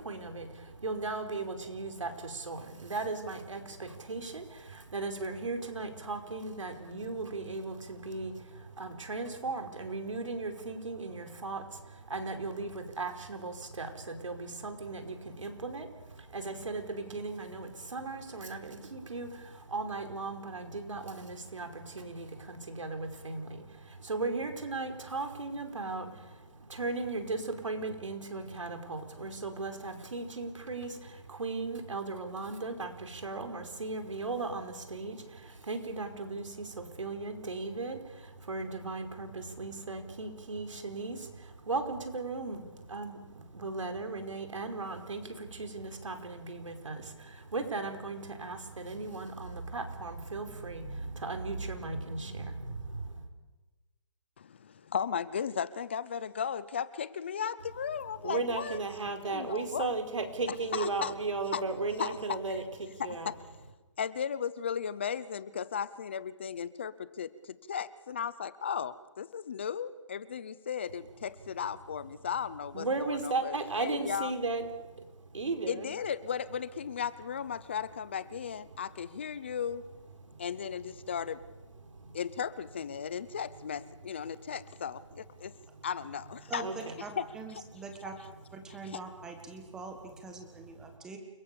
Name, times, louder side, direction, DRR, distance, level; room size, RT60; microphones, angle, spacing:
voice 1, 0.0-53.2 58.2-63.3 72.7-74.7 75.0-75.1 75.3-75.9 80.3-80.4 82.0-82.1 86.6-86.7, right 3 dB, 80° right, 5 dB, 4.9 m, -37 dB
voice 2, 54.4-58.8 59.2-59.9 60.5-61.1 61.5-61.6 62.0-62.4 63.0-63.3 64.0-74.3 75.7-79.8 80.4-81.4 82.1-85.6 85.8-86.6 87.2-87.3 88.9-89.0, left 7 dB, 20° left, 17 dB, 0.7 m, -36 dB
voice 3, 86.5-88.1 88.5-91.2, right 3 dB, 5° right, 4 dB, 1.6 m, -43 dB
29.5 x 20.5 x 7.1 m, 1.2 s
hypercardioid pair, 175°, 16 cm